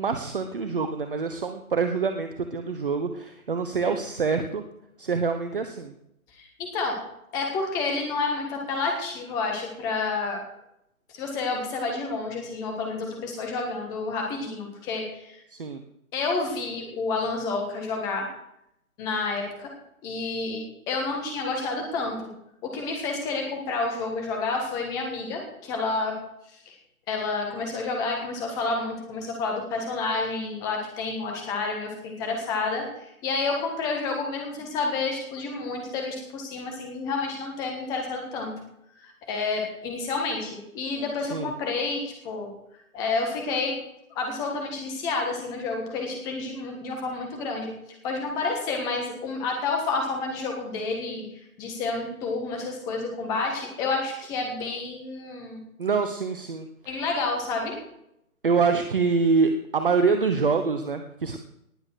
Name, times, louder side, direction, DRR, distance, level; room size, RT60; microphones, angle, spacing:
voice 1, 0.0-4.6 5.0-5.9 15.5-15.8 41.2-41.5 55.8-56.7 58.4-61.4, right 4 dB, 40° right, 7 dB, 1.0 m, -25 dB
voice 2, 6.3-7.0 7.3-10.4 11.1-15.4 16.1-18.2 19.0-19.7 20.0-22.3 22.6-26.2 26.5-26.8 27.1-38.5 39.0-42.5 42.9-43.8 44.1-47.7 48.0-51.2 51.6-55.6 56.8-57.8, left 3 dB, 10° left, 2 dB, 1.5 m, -29 dB
18.5 x 7.4 x 6.1 m, 0.79 s
figure-of-eight pair, 145°, 43 cm